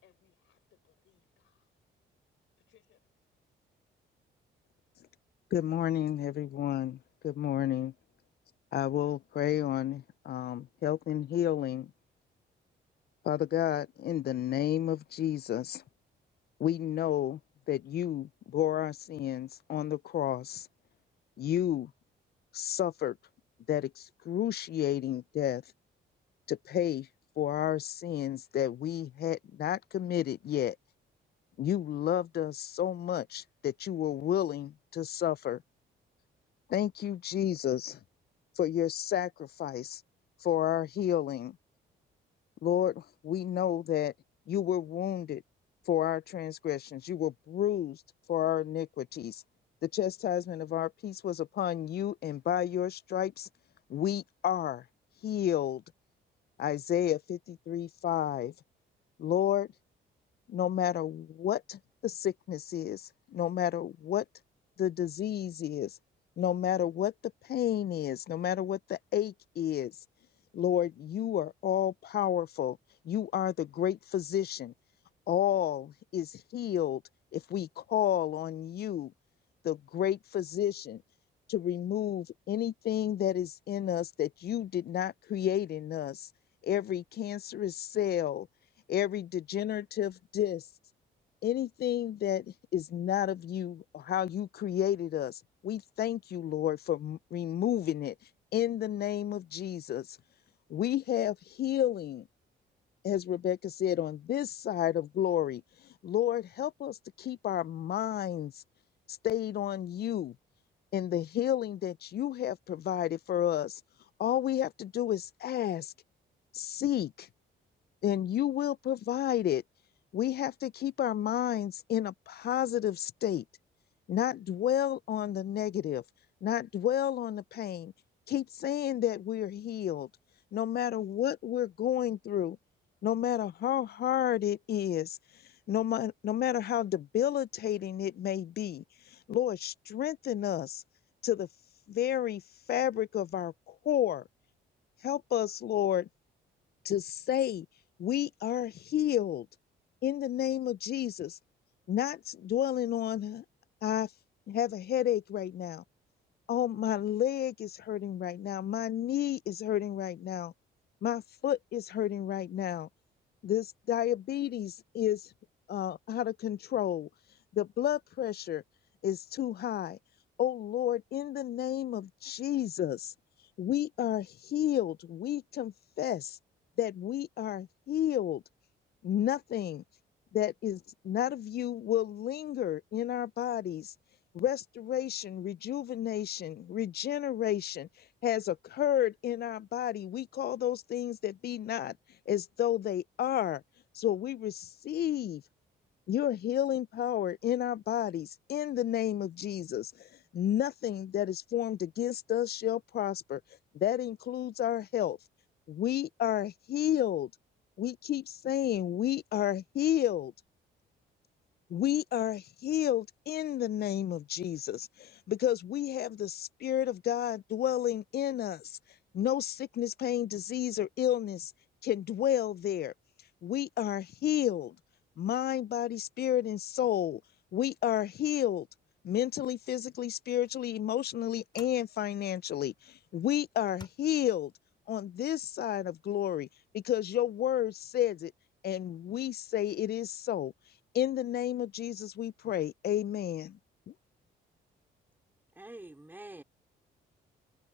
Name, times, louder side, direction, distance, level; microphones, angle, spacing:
voice 1, 0.0-1.7 2.6-3.2, left 12 dB, 75° left, 6.5 m, -68 dB
voice 2, 5.5-7.0 7.2-7.9 8.7-11.9 13.2-15.8 16.6-17.4 17.7-20.7 21.4-21.9 22.5-23.2 23.7-25.6 26.5-27.1 27.4-30.8 31.6-35.6 36.7-38.0 38.6-40.0 40.4-41.6 42.6-44.1 44.5-45.4 45.9-48.0 48.3-49.4 49.8-53.5 53.9-54.8 55.2-55.8 56.6-58.5 59.2-59.7 60.5-64.2 64.8-66.0 66.4-67.1 67.4-69.9 70.5-72.8 73.0-74.7 75.3-77.0 77.3-79.1 79.6-81.0 81.5-86.3 86.6-88.5 88.9-90.6 91.4-92.5 92.7-98.1 98.5-100.1 100.7-102.3 103.0-105.6 106.0-108.6 109.2-110.3 110.9-113.8 114.2-115.9 116.5-117.3 118.0-119.6 120.1-123.4 124.1-126.0 126.4-127.9 128.3-130.1 130.5-132.6 133.0-135.2 135.7-138.8 139.3-140.8 141.2-141.5 141.9-142.4 142.7-144.2 145.0-146.1 146.8-147.7 148.0-149.5 150.0-151.4 151.9-153.4 153.8-154.1 154.5-155.8 156.5-160.5 161.0-162.9 163.4-165.2 165.7-167.1 167.5-168.6 169.0-170.0 170.4-173.1 173.6-176.4 176.8-178.4 179.0-179.8 180.3-180.8 181.0-183.9 184.3-187.9 188.2-191.9 192.3-193.6 194.0-195.4 196.1-199.9 200.3-203.4 203.7-205.2 205.7-207.3 207.8-210.3 211.7-218.8 219.1-221.5 221.8-222.9 223.4-224.8 225.2-227.2 227.5-228.7 229.0-234.5 234.9-236.5 236.7-238.3 238.6-240.5 240.9-243.6, left 11 dB, 55° left, 0.5 m, -31 dB
sound 1, 228.6-228.8 229.2-229.5 230.4-230.6 231.5-231.9 232.7-232.8 233.6-233.9, left 3 dB, 25° left, 5.8 m, -52 dB
voice 3, 245.5-246.4, right 1 dB, 10° right, 4.4 m, -46 dB
cardioid pair, 90°, 20 cm